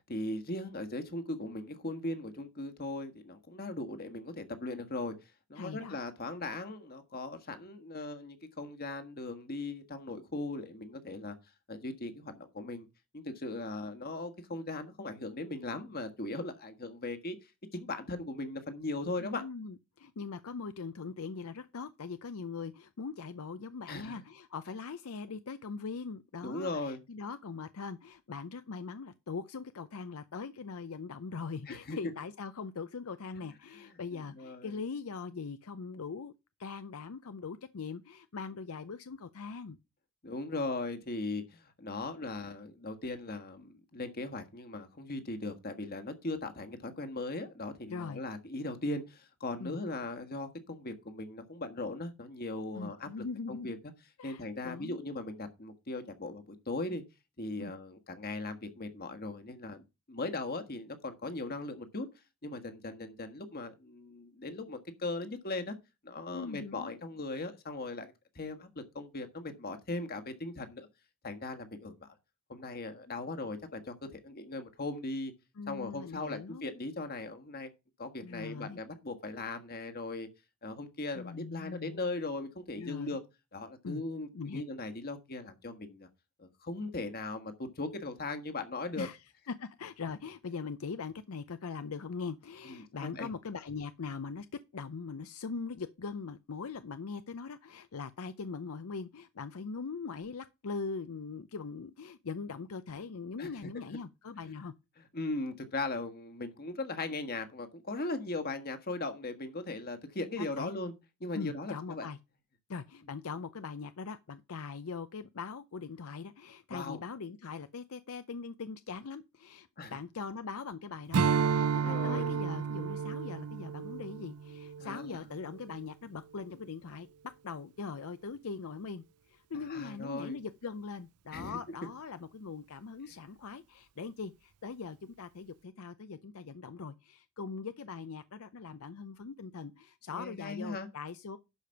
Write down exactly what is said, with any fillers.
Thì riêng ở dưới chung cư của mình, cái khuôn viên của chung cư thôi thì nó cũng đã đủ để mình có thể tập luyện được rồi. Nó Hay rất đó. là thoáng đãng, nó có sẵn, ơ, những cái không gian đường đi trong nội khu để mình có thể là, ờ, duy trì cái hoạt động của mình. Nhưng thực sự là nó cái không gian nó không ảnh hưởng đến mình lắm, mà chủ yếu là ảnh hưởng về cái cái chính bản thân của mình là phần nhiều thôi đó bạn. Ừm, nhưng mà có môi trường thuận tiện vậy là rất tốt, tại vì có nhiều người muốn chạy bộ giống bạn ha, họ phải lái xe đi tới công viên, Đúng đó, rồi. cái đó còn mệt hơn. Bạn rất may mắn là tuột xuống cái cầu thang là tới cái nơi vận động rồi, thì tại sao không tuột xuống cầu thang nè? Bây giờ cái Rồi. lý do gì không đủ can đảm, không đủ trách nhiệm mang đôi giày bước xuống cầu thang? Đúng rồi, thì đó là đầu tiên là lên kế hoạch nhưng mà không duy trì được, tại vì là nó chưa tạo thành cái thói quen mới á, đó thì nó Rồi, là cái ý đầu tiên. Còn nữa ừm, là do cái công việc của mình nó cũng bận rộn á, nó nhiều, ừm. ờ, áp lực về công việc á, nên thành ra ví Đúng, dụ như mà mình đặt mục tiêu chạy bộ vào buổi tối đi, thì, ừm, ờ, cả ngày làm việc mệt mỏi rồi nên là mới đầu á thì nó còn có nhiều năng lượng một chút, nhưng mà dần dần, dần dần lúc mà, ừm, đến lúc mà cái cơ nó nhức lên á, nó ừm mệt hứm, mỏi trong người á, xong rồi lại thêm áp lực công việc, nó mệt mỏi thêm cả về tinh thần nữa. Thành ra là mình, ừ, bảo hôm nay, ờ, đau quá rồi, chắc là cho cơ thể nó nghỉ ngơi một hôm đi, xong rồi ừm, hôm mình sau lại cứ hiểu, viện lý do này, hôm nay có việc này bận rồi, nè, bắt buộc phải làm nè, rồi, ờ, hôm kia là bảo deadline nó đến ừm, nơi rồi, mình không thể dừng rồi, được. Đó, là ừm, cứ mình hiểu. lý do này lý do kia làm cho mình, ờ, ờ, không thể nào mà tụt xuống cái cầu thang như bạn nói được. Rồi, bây giờ mình chỉ bạn cách này coi coi làm được không nghen. Ừm, sao Bạn có vậy? một cái bài nhạc nào mà nó kích động, mà nó sung, nó giật gân mà mỗi lần bạn nghe tới nó đó là tay chân bạn ngồi hông yên, bạn phải ngúng nguẩy, lắc lư, ừm, kêu bằng vận động cơ thể, nhún nha nhún nhảy hông? Có bài nào hông? Ừm, thực ra là mình cũng rất là hay nghe nhạc và cũng có rất là nhiều bài nhạc sôi động để mình có thể là thực hiện cái Có điều đó thể luôn. Nhưng mà nhiều ừm, đó là chọn sao một bạn? bài. Rồi, bạn chọn một cái bài nhạc đó đó, bạn cài vô cái báo của điện thoại đó, thay vì Wow! báo điện thoại là "te, te, te, tinh, tinh, tinh" chán lắm, bạn cho nó báo bằng cái bài đó. Rồi tới cái giờ thí dụ như sáu giờ là cái giờ bạn muốn đi cái gì, sáu giờ À, tự động cái bài nhạc đó bật lên trong cái điện thoại, bắt đầu, trời ơi, tứ chi ngồi hổng yên, nó nhún à, nha, nhún nhảy, rồi. nó giật gân lên. Đó, đó là một cái nguồn cảm hứng sảng khoái để làm chi? Tới giờ chúng ta thể dục thể thao, tới giờ chúng ta vận động rồi, cùng với cái bài nhạc đó đó, nó làm bạn hưng phấn tinh thần, xỏ Nghe đôi giày hay vô, ha! chạy suốt.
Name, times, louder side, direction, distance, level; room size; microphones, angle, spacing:
voice 1, 0.1-5.1 5.5-11.3 11.7-12.9 13.1-17.4 17.7-19.4 23.9-24.2 26.4-27.0 31.7-32.0 33.7-34.8 40.2-53.1 53.5-53.8 54.2-57.0 57.4-59.8 60.1-62.1 62.4-65.7 66.0-70.9 71.2-72.1 72.5-75.3 75.7-77.7 78.0-80.3 80.6-83.2 83.5-86.1 86.4-89.1 92.6-93.3 103.4-103.5 105.1-110.9 111.2-112.1 116.7-117.0 119.8-120.0 121.8-122.3 124.8-125.2 129.6-130.4 131.3-131.6 140.1-140.9, left 2 dB, 45° left, 1.5 m, -39 dB
voice 2, 5.6-6.0 19.2-36.3 36.6-39.8 47.9-48.2 49.6-49.8 52.7-53.7 54.2-55.0 57.6-57.7 66.3-67.0 75.6-76.7 78.2-78.8 81.1-82.0 82.7-83.2 83.8-84.0 84.3-84.6 89.0-94.5 94.7-104.7 110.4-110.7 111.3-112.2 112.7-127.1 127.4-141.4, left 5 dB, 70° left, 0.6 m, -41 dB
Strum, 121.1-125.8, right 6 dB, 85° right, 0.6 m, -32 dB
11.5 x 5.0 x 5.8 m
head